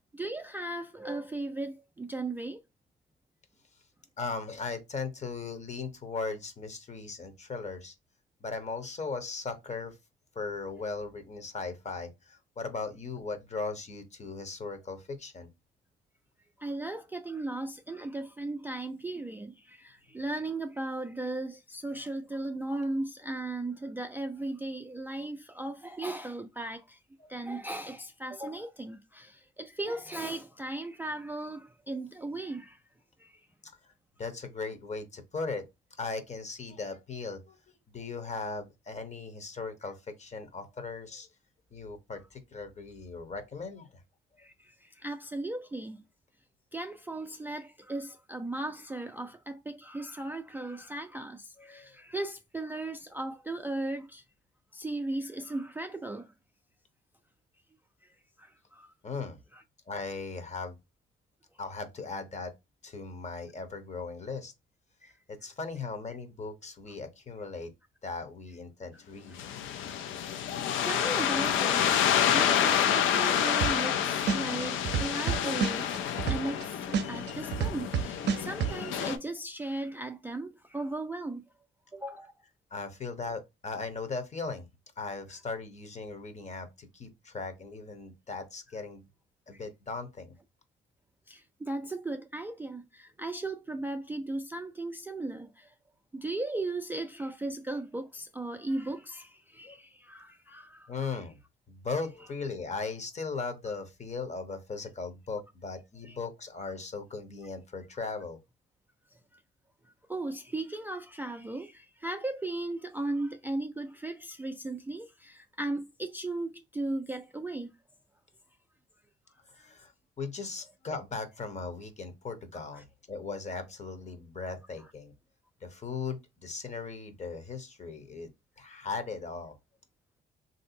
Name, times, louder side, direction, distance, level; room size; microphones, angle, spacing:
voice 1, 0.1-2.6 16.6-27.0 27.3-32.8 33.2-33.4 44.4-46.0 46.7-54.2 54.7-56.3 58.4-58.9 59.5-59.6 65.0-65.1 69.9-70.0 70.8-81.5 81.9-82.3 89.5-89.6 91.3-95.7 96.1-101.2 106.1-106.2 109.3-109.4 109.9-117.7 122.8-122.9, right 2 dB, 10° right, 0.3 m, -37 dB
voice 2, 4.2-7.9 8.4-10.0 10.3-15.5 27.2-27.3 33.8-33.9 34.2-35.6 36.0-37.6 37.9-41.3 41.7-43.9 51.6-51.9 53.6-53.7 59.0-59.4 59.9-60.8 61.6-62.5 62.8-64.5 65.3-67.7 68.0-69.4 82.7-84.6 85.0-89.1 89.5-90.3 99.6-99.8 100.9-101.4 101.7-108.4 119.4-119.9 120.2-125.1 125.6-128.3 128.6-129.6, left 4 dB, 35° left, 0.8 m, -38 dB
sound 1, 69.4-79.2, left 9 dB, 85° left, 0.5 m, -28 dB
sound 2, 73.6-74.0 74.3-76.6 76.9-78.7, right 7 dB, 60° right, 0.5 m, -28 dB
3.3 x 2.7 x 2.7 m
cardioid pair, 90°, 20 cm